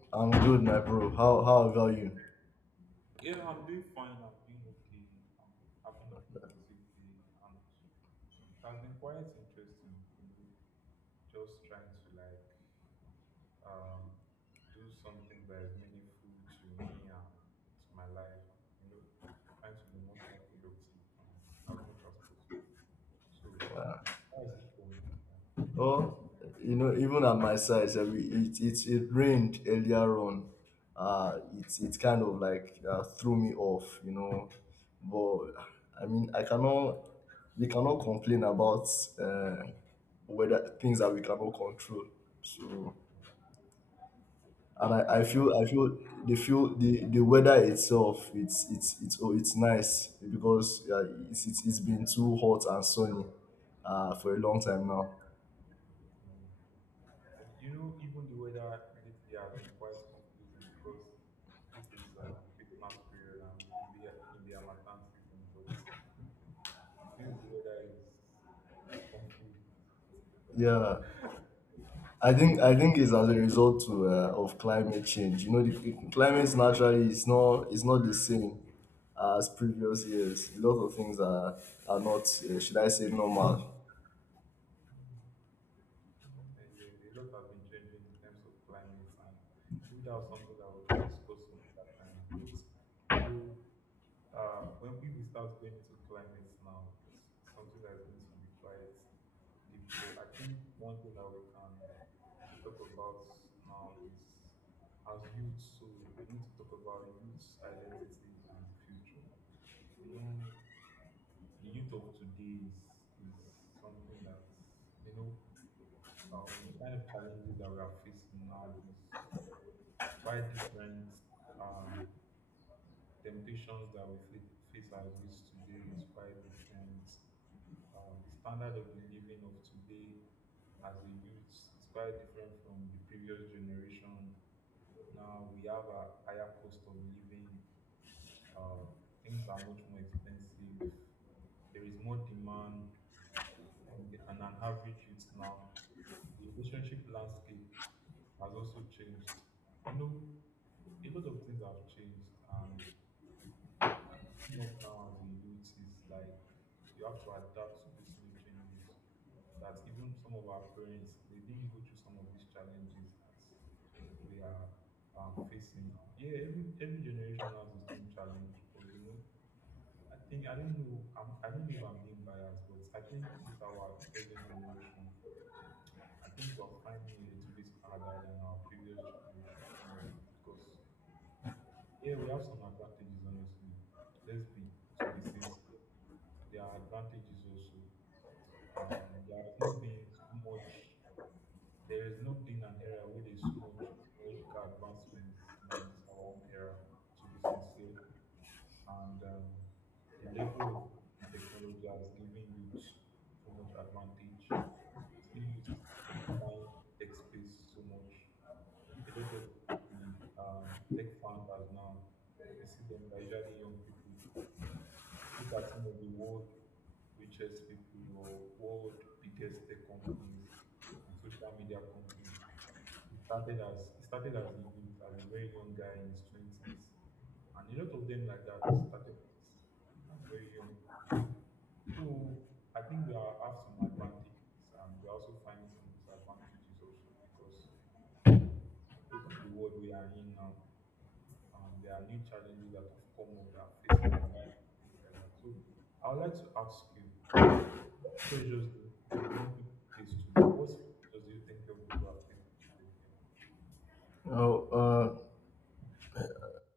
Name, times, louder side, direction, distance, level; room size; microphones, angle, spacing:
voice 1, 0.1-2.1 16.8-17.0 20.2-20.3 22.5-22.6 23.6-24.2 25.6-26.1 26.4-30.4 31.0-34.5 35.0-35.7 36.0-37.0 37.6-39.7 40.3-42.1 42.4-42.9 44.8-53.3 53.8-55.1 62.2-62.3 63.7-63.9 65.7-66.0 66.6-66.7 68.9-69.1 70.5-71.0 72.2-78.5 79.2-81.6 81.9-83.6 89.7-89.8 90.9-91.1 92.3-92.5 93.1-93.3 99.9-100.1 110.1-110.2 119.1-119.4 120.0-120.2 140.8-140.9 143.3-143.5 146.1-146.2 147.8-147.9 150.9-151.0 153.8-154.0 165.4-165.5 167.4-167.5 179.7-180.1 181.4-181.5 185.0-185.3 188.8-189.0 189.6-189.7 191.2-191.3 193.4-193.5 193.8-193.9 195.7-195.8 197.4-197.6 200.4-200.7 204.5-204.7 205.9-206.4 209.7-209.8 212.5-212.6 214.4-214.8 215.1-215.4 220.1-220.2 220.8-221.0 222.9-223.0 226.7-226.8 228.6-228.8 231.1-231.3 231.9-232.0 238.2-238.5 243.9-244.5 247.3-247.9 249.1-249.4 250.4-250.6 251.9-252.0 254.2-255.2 256.2-256.6, left 4 dB, 25° left, 0.4 m, -29 dB
voice 2, 1.9-2.3 3.1-7.6 8.6-10.5 11.3-12.4 13.6-14.2 14.7-17.4 17.9-18.4 18.8-19.0 19.6-22.2 23.3-23.6 24.3-25.4 37.3-37.4 39.2-39.3 43.1-43.2 45.1-45.5 56.2-56.8 57.3-61.1 61.7-66.2 67.2-68.2 68.9-69.6 69.9-70.0 70.3-71.4 71.7-71.8 72.5-72.7 78.0-78.2 84.9-85.2 86.2-92.6 93.2-93.5 94.3-95.8 96.1-98.9 99.7-101.9 102.4-104.5 105.0-109.2 110.0-110.5 111.6-115.4 116.3-119.2 120.2-121.2 121.6-122.1 122.8-122.9 123.2-127.2 127.9-130.1 130.8-134.3 135.1-137.6 138.5-138.9 139.2-141.0 141.7-145.7 146.3-147.6 148.4-149.3 149.8-150.2 151.0-152.8 154.1-156.4 156.9-158.9 159.6-163.5 164.2-164.7 165.1-169.2 170.1-175.1 176.2-179.0 179.3-180.8 182.0-183.8 184.2-184.7 185.0-185.8 186.5-187.9 188.7-190.9 191.8-193.8 194.2-196.8 197.2-198.0 198.8-199.7 200.2-200.9 201.2-202.9 203.4-204.5 205.3-205.7 206.1-206.7 207.0-208.3 209.0-209.5 209.9-212.0 212.6-214.2 215.3-216.4 217.1-220.5 221.0-222.4 223.1-226.9 227.5-229.0 229.4-229.6 230.1-231.1 231.9-232.4 232.7-234.3 234.6-237.7 239.1-240.6 241.5-244.4 244.8-245.6 246.0-247.1 248.0-249.6 250.0-250.7 251.1-252.4 252.7-253.1 255.8-256.1 256.4-256.5, right 4 dB, 90° right, 1.6 m, -49 dB
11.0 x 7.5 x 7.8 m
wide cardioid pair, 165°, 10 cm